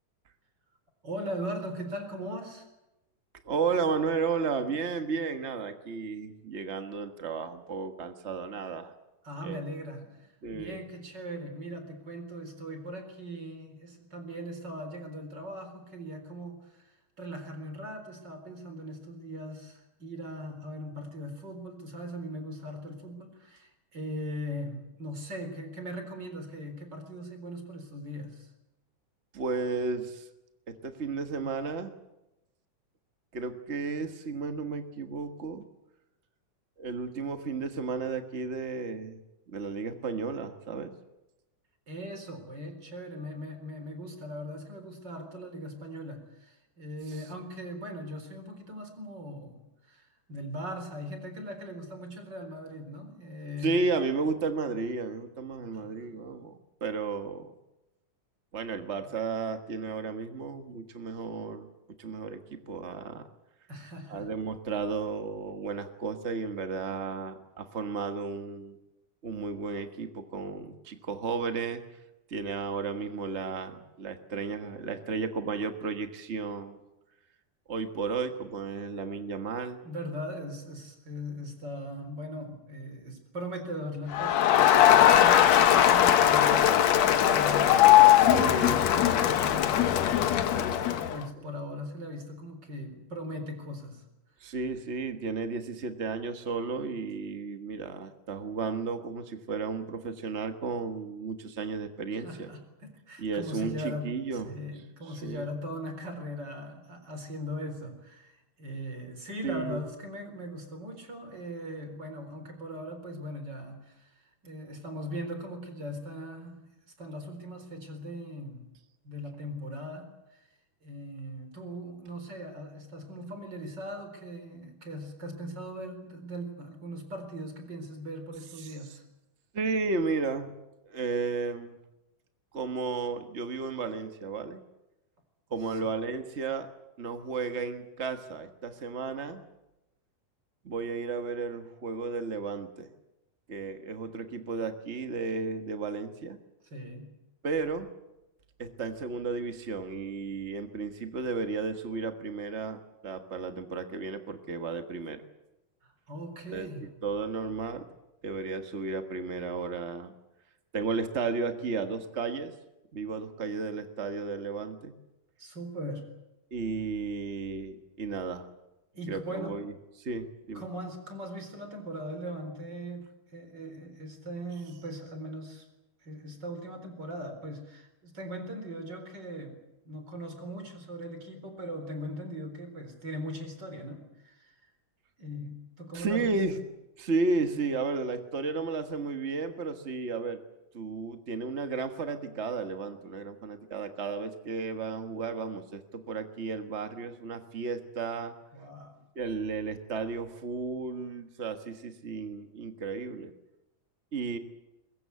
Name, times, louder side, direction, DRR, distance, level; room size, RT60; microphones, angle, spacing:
voice 1, 1.0-2.7 9.2-28.5 41.9-53.8 55.7-55.9 59.0-59.1 63.7-64.3 79.8-88.0 88.4-94.0 94.4-94.5 102.1-114.1 114.4-116.6 117.0-118.7 119.0-120.4 120.8-129.0 135.7-135.8 146.6-147.1 155.8-156.9 165.4-166.1 168.9-169.6 170.5-175.6 176.0-179.6 179.8-184.6 185.2-186.4 198.5-198.9, equal, 30° right, 7 dB, 4.6 m, -40 dB
voice 2, 3.4-8.9 9.4-9.6 10.4-10.8 29.3-30.3 30.7-31.9 33.3-35.6 36.8-39.2 39.5-40.9 47.1-47.2 53.6-57.5 58.5-61.7 62.0-63.3 64.1-68.8 69.2-71.8 72.3-76.8 77.7-79.8 88.2-88.8 89.1-89.2 94.4-102.5 103.2-104.5 105.1-105.5 109.4-109.8 128.6-128.7 129.5-130.5 130.8-131.8 132.5-134.6 135.5-136.7 137.0-139.4 140.6-142.9 143.5-146.4 147.4-147.9 148.6-155.2 156.5-156.7 157.0-157.8 158.2-160.1 160.7-162.5 162.9-164.9 166.5-168.4 169.1-169.7 170.0-170.6 185.9-186.5 187.0-190.4 190.7-198.3 199.1-203.3 204.1-204.4, right 4 dB, 65° right, 7 dB, 0.6 m, -33 dB
Crowd, 84.1-91.2, left 11 dB, 65° left, 2.0 m, -20 dB
22.5 x 21.5 x 8.3 m, 0.94 s
omnidirectional pair, 3.7 m